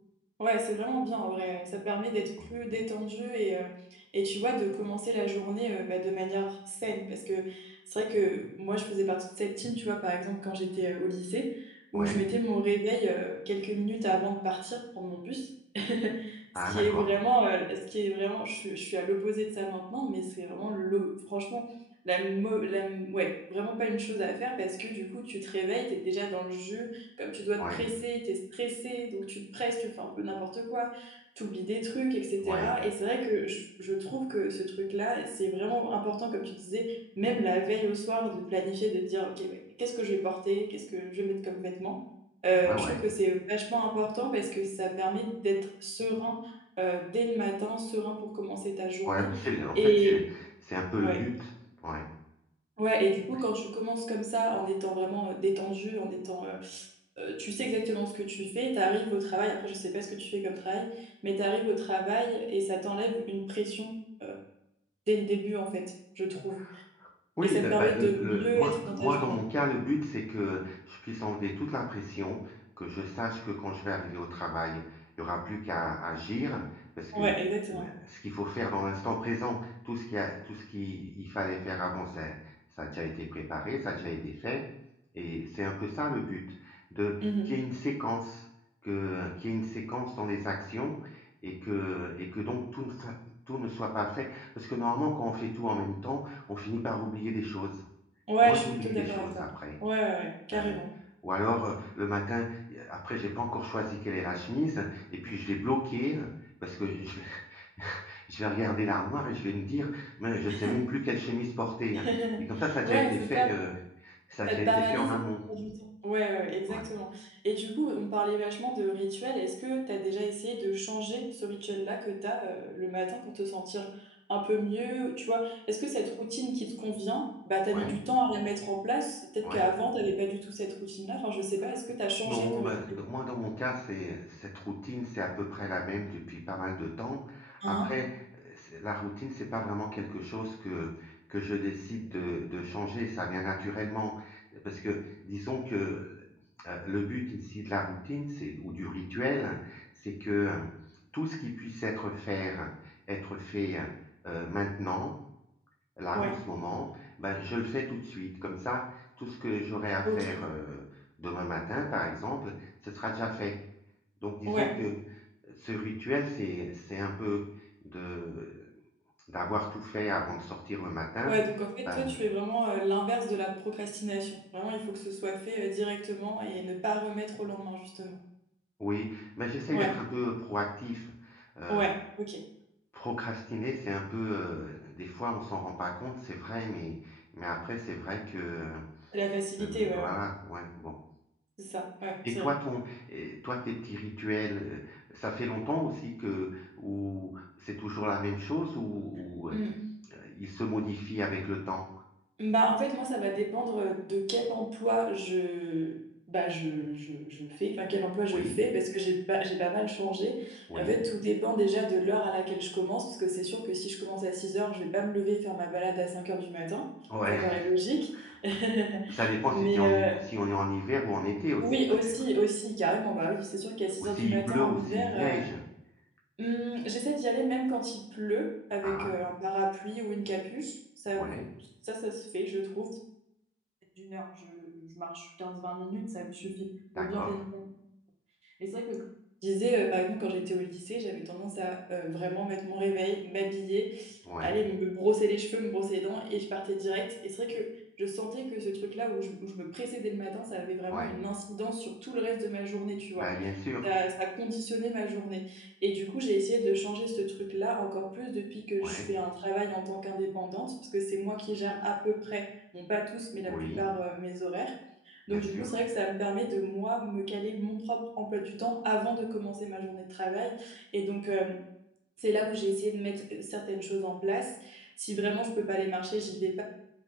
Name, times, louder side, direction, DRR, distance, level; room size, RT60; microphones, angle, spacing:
voice 1, 0.4-15.5 15.7-21.6 22.0-42.0 42.4-49.3 49.8-50.2 51.0-51.2 52.8-56.9 57.2-63.9 64.2-64.4 65.1-65.8 66.2-66.8 67.4-69.4 77.1-77.9 87.2-87.5 98.3-99.3 99.8-100.9 110.5-110.8 111.9-112.4 112.9-113.5 114.5-115.1 115.5-115.7 116.0-133.0 137.6-137.9 156.1-156.3 160.0-160.2 164.5-164.7 171.2-178.2 179.7-179.9 181.7-182.4 189.1-190.1 191.6-192.5 199.5-199.7 202.4-206.0 206.3-216.8 217.3-219.2 219.5-220.2 221.6-225.5 226.4-230.8 231.0-231.5 231.8-232.9 234.0-236.7 236.9-237.7 238.6-239.0 239.4-247.6 248.0-253.3 253.8-262.4 262.7-264.7 265.1-271.6 272.2-276.6, right 2 dB, 35° right, 1 dB, 0.6 m, -31 dB
voice 2, 16.6-17.0 27.6-27.8 32.5-32.7 42.6-43.0 49.1-49.8 50.0-50.2 50.6-51.5 51.8-52.1 66.6-66.7 67.0-67.1 67.4-77.3 77.7-84.6 85.1-87.2 87.5-88.5 88.8-93.2 93.5-97.7 98.4-99.8 100.5-100.8 101.2-106.3 106.6-112.1 112.6-113.7 114.0-115.4 116.7-116.9 127.7-127.9 129.4-129.6 132.3-138.1 138.4-146.2 146.6-150.7 151.1-153.9 154.2-155.1 156.0-160.8 161.2-163.6 164.2-164.9 165.5-167.4 167.9-168.6 169.3-171.3 171.9-172.1 178.8-181.8 182.9-189.1 189.6-190.9 192.2-199.5 200.2-201.8 208.3-208.5 210.7-210.9 217.1-217.6 219.2-221.6 224.0-225.6 228.8-229.1 231.1-231.4 237.0-237.3 244.3-244.5 250.9-251.1 253.2-253.9 258.8-259.1 263.5-263.8 265.3-265.7, left 1 dB, 15° left, -1 dB, 0.4 m, -34 dB
4.3 x 2.3 x 3.1 m, 0.75 s
head